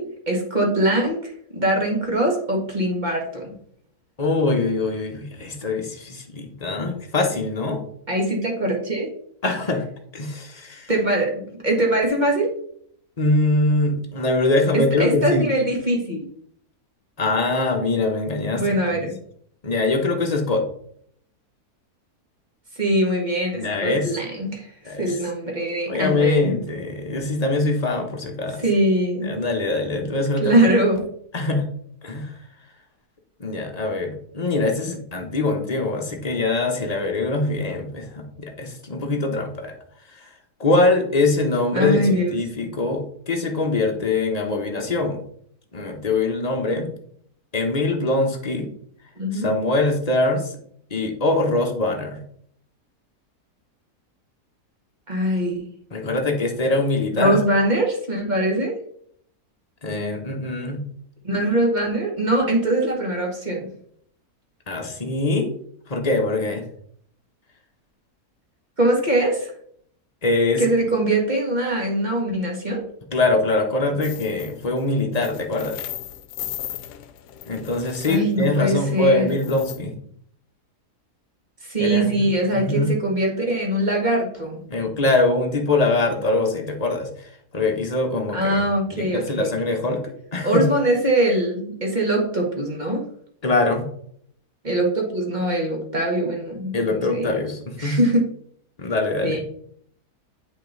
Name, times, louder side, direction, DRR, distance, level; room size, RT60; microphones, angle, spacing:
voice 1, 0.0-3.5 8.1-9.1 10.9-12.5 14.7-16.3 18.6-19.2 22.8-24.7 25.0-26.6 28.6-29.4 30.4-31.1 41.7-42.4 49.2-49.5 55.1-55.7 57.1-58.8 61.2-63.7 68.8-69.5 70.6-72.8 78.1-79.3 81.6-84.6 88.3-89.7 90.4-93.1 94.6-97.3 97.8-98.2 99.2-99.4, right 1 dB, 30° right, 0 dB, 1.8 m, -22 dB
voice 2, 4.2-7.8 9.4-9.9 10.1-10.9 13.2-15.5 17.2-18.6 18.9-19.0 19.6-20.6 23.5-24.0 24.8-25.2 25.9-28.7 29.2-30.5 31.3-31.7 32.0-32.3 33.4-39.7 40.2-40.3 40.6-45.2 45.7-46.9 47.5-48.7 49.3-50.5 50.9-52.2 55.9-57.4 59.8-60.8 64.7-65.6 65.9-66.7 70.2-70.6 73.1-75.8 77.5-79.9 81.8-82.0 82.5-82.9 84.7-90.7 93.4-93.9 96.7-98.0 98.8-99.4, left 2 dB, 25° left, 3 dB, 1.1 m, -23 dB
sound 1, 74.0-74.6 75.0-78.6 79.3-79.8, left 12 dB, 90° left, 1.2 m, -36 dB
8.9 x 5.4 x 4.0 m, 0.64 s
omnidirectional pair, 1.7 m